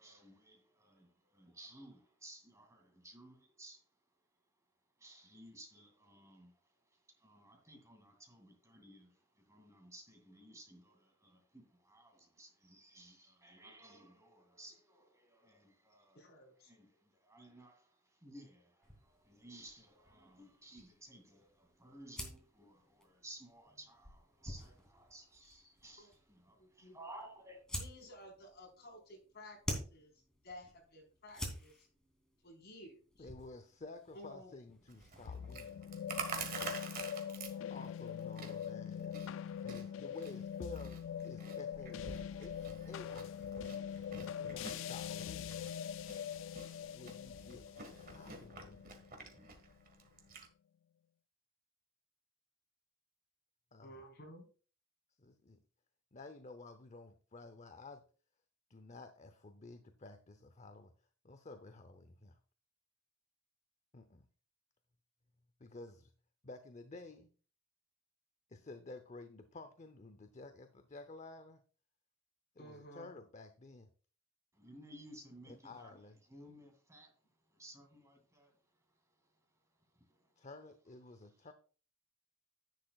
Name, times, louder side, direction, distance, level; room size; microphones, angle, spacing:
voice 1, 0.0-4.6 4.9-27.6 74.5-80.4 81.1-81.5, right 1 dB, 15° right, 2.3 m, -57 dB
voice 2, 16.1-16.7 26.0-26.1 26.6-27.0 27.7-30.1 30.4-31.9 32.4-33.3 34.1-34.5 44.4-44.8 53.8-54.5 72.6-73.1, left 1 dB, 55° left, 4.3 m, -54 dB
sound 1, 18.8-35.7, equal, 5° left, 2.8 m, -50 dB
voice 3, 33.2-36.1 37.6-39.3 39.6-43.6 44.1-46.2 46.9-47.7 48.0-49.1 53.7-54.0 55.2-55.6 56.1-58.0 58.7-60.9 61.2-62.4 63.9-64.3 65.6-66.1 66.4-67.3 68.5-71.6 72.6-73.9 75.5-76.2 80.4-81.5, left 3 dB, 35° left, 0.7 m, -52 dB
Chewing mastication, 34.9-50.5, right 5 dB, 45° right, 1.7 m, -49 dB
sound 2, 35.3-49.7, left 8 dB, 70° left, 0.4 m, -43 dB
10.5 x 9.8 x 2.4 m
head